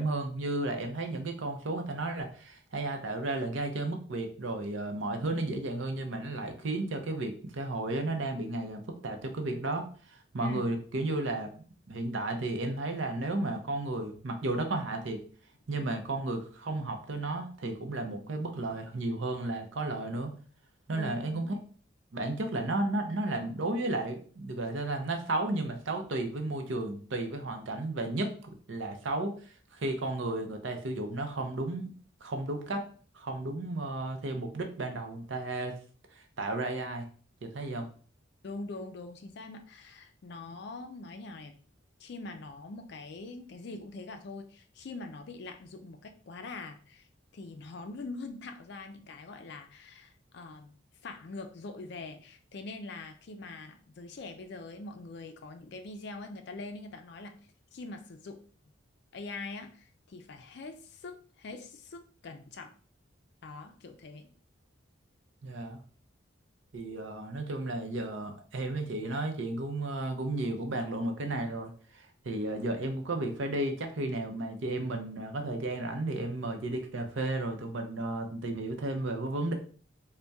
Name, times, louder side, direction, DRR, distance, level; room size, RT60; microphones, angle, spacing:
voice 1, 0.0-11.5 11.9-15.2 15.7-20.3 20.9-21.6 22.1-29.4 29.7-31.9 32.2-32.9 33.1-35.8 36.1-37.1 37.4-37.9 65.4-65.8 66.7-79.5, right 2 dB, 70° right, 5 dB, 0.6 m, -33 dB
voice 2, 20.9-21.5 38.4-41.6 42.0-47.1 47.3-50.7 51.0-57.4 57.7-58.4 59.1-62.7 63.4-64.3, left 3 dB, 55° left, 6 dB, 0.4 m, -43 dB
4.0 x 2.2 x 3.4 m, 0.42 s
head